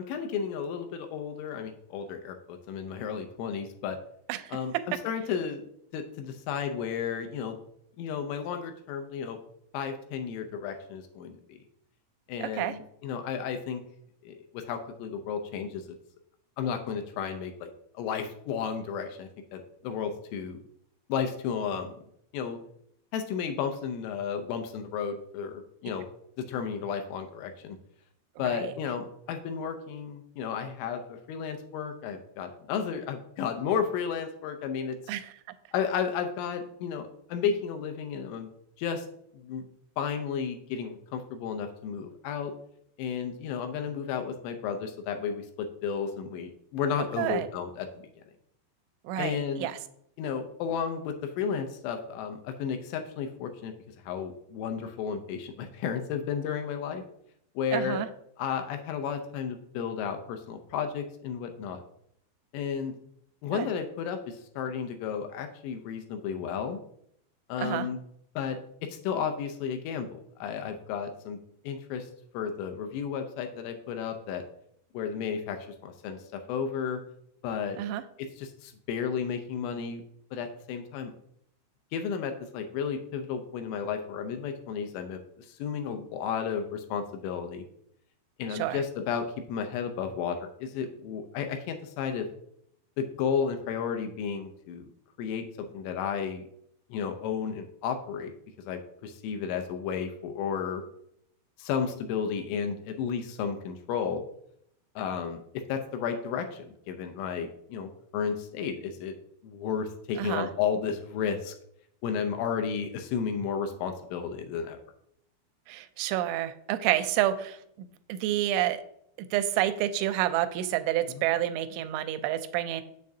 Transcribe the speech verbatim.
I'm kinda getting a little bit older, I mean, older air quotes, I'm in my early twenties, but, um, I'm starting to to to decide where, you know you know, my longer term, you know, five, ten-year direction is going to be. Okay. And, you know, I I think I with how quickly the world changes, it's I'm not going to try and make, like, a lifelong direction. I think that the world's too life's too, um, you know, has too many bumps and, uh, lumps in the road for, you know, determining your lifelong direction. But, Right. you know, I've been working, you know, I have a freelance work, I've got other I've got more freelance work. I mean, it's I I I've got, you know, I'm making a living and I'm just r finally getting comfortable enough to move out. And, you know, I'm gonna move out with my brother so that way we split bills and we we're not Good. overwhelmed at the beginning. Right. And, Yes. you know, along with the freelance stuff, um, I've been exceptionally fortunate because of how wonderful and patient my parents have been during my life, where, Uh-huh. uh, I've had a lot of time to build out personal projects and whatnot. And one that Good. I put up is starting to go actually reasonably well, Uh-huh. um, but it's still obviously a gamble. I I've got some interest for the review website that I put up that where the manufacturers wanna send stuff over, but Uh-huh. it's just barely making money. But at the same time, given I'm at this, like, really pivotal point in my life where I'm in my twenties, I'm a assuming a lot of responsibility, and I'm Sure. just about keeping my head above water. Is it w I I can't decide if the goal and priority being to create something that I, you know, own and operate because I perceive it as a way for some stability and at least some control, um, if that's the right direction given my, you know, current state. Is it worth taking on Uh-huh. all this risk when I'm already assuming more responsibility than ever? Sure. Okay. So the uh, the site that you have up, you said that it's barely making money, but it's bringing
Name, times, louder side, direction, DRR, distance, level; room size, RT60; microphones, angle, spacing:
voice 1, 0.0-4.0 4.5-5.6 5.9-7.6 8.0-9.4 9.7-11.6 12.3-13.8 14.2-15.9 16.6-17.7 17.9-20.6 21.1-22.0 22.3-22.6 23.1-26.1 26.4-27.8 28.4-35.1 35.7-38.5 38.8-39.1 39.4-39.6 40.0-42.5 43.0-47.9 48.2-48.3 49.2-49.7 50.2-53.7 54.0-57.0 57.6-58.1 58.4-61.8 62.5-62.9 63.4-66.8 67.5-68.0 68.4-71.4 71.6-72.1 72.3-74.4 74.9-77.0 77.4-77.8 78.2-80.0 80.3-81.1 81.9-87.7 88.4-92.3 93.0-94.9 95.2-96.5 96.9-100.8 101.6-104.2 105.0-109.2 109.4-111.5 112.0-114.8 121.1-121.2, left 7 dB, 80° left, 6 dB, 3.1 m, -33 dB
voice 2, 47.2-47.5 49.1-49.7 57.7-58.1 63.5-63.7 67.6-67.9 77.8-78.0 88.5-88.8 110.2-110.5 115.7-118.8 119.2-122.8, right 13 dB, 85° right, 10 dB, 2.8 m, -29 dB
7.5 x 7.1 x 2.7 m, 0.70 s
omnidirectional pair, 5.7 m